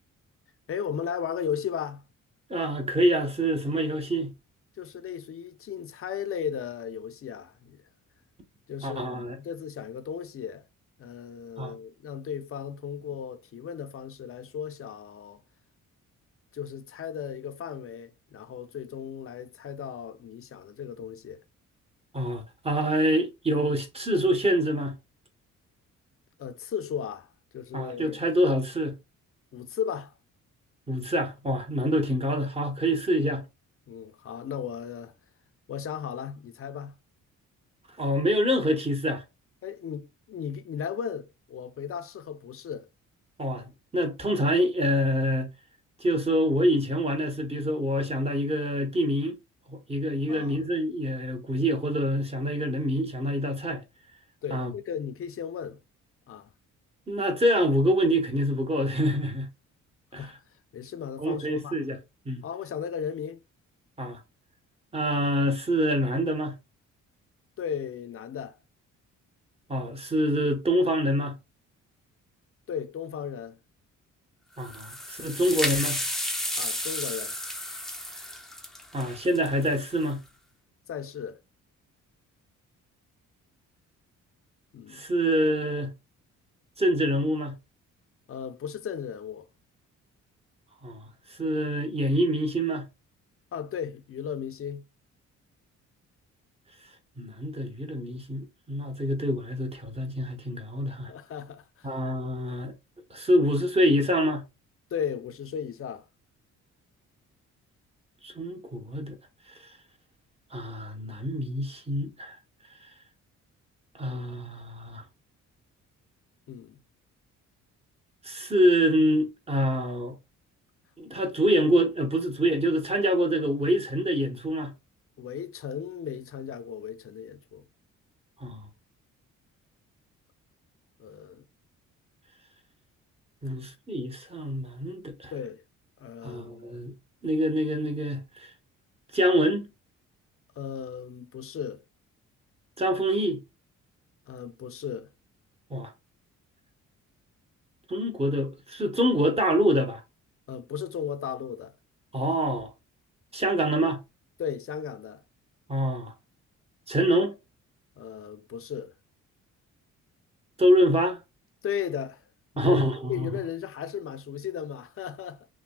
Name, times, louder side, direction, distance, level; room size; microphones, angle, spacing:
voice 1, 0.7-2.0 4.8-7.8 8.7-10.6 11.0-15.4 16.5-21.4 26.4-27.3 27.5-28.2 29.5-30.1 33.9-35.1 35.7-37.0 39.6-42.9 50.3-50.7 54.4-55.8 56.3-56.5 60.1-60.3 60.7-61.8 62.4-63.4 67.6-68.6 72.7-73.6 76.6-77.4 80.9-81.4 84.7-85.0 88.3-89.4 93.5-94.9 101.1-101.9 104.9-106.0 116.5-116.8 125.2-127.6 131.0-131.4 135.3-135.6 136.0-136.6 140.6-141.8 144.3-145.1 150.5-151.7 154.4-155.2 158.0-158.9 161.6-162.2 162.5-165.5, left 8 dB, 45° left, 0.7 m, -35 dB
voice 2, 2.5-4.3 8.8-9.4 11.6-11.8 22.1-25.0 27.7-29.0 30.9-33.5 38.0-39.2 43.4-45.5 46.0-49.4 49.7-53.8 54.5-54.7 57.1-59.5 60.1-60.3 61.2-62.0 62.2-62.4 64.0-64.2 64.9-66.6 69.7-71.4 74.6-76.0 78.9-80.2 84.9-85.9 86.8-87.6 90.8-92.9 97.2-101.1 101.8-102.7 103.1-104.5 108.2-109.2 110.5-112.4 114.0-115.0 118.2-120.2 121.0-124.7 128.4-128.6 133.4-135.3 136.2-137.0 137.2-138.5 139.1-139.7 142.8-143.4 145.7-145.9 147.9-150.0 152.1-152.7 153.3-154.0 155.7-156.1 156.9-157.3 160.6-161.2 162.6-163.4, equal, 20° right, 1.1 m, -26 dB
sound 1, 74.6-80.1, left 1 dB, ahead, 0.7 m, -32 dB
5.9 x 2.2 x 2.3 m
cardioid pair, 90°, 30 cm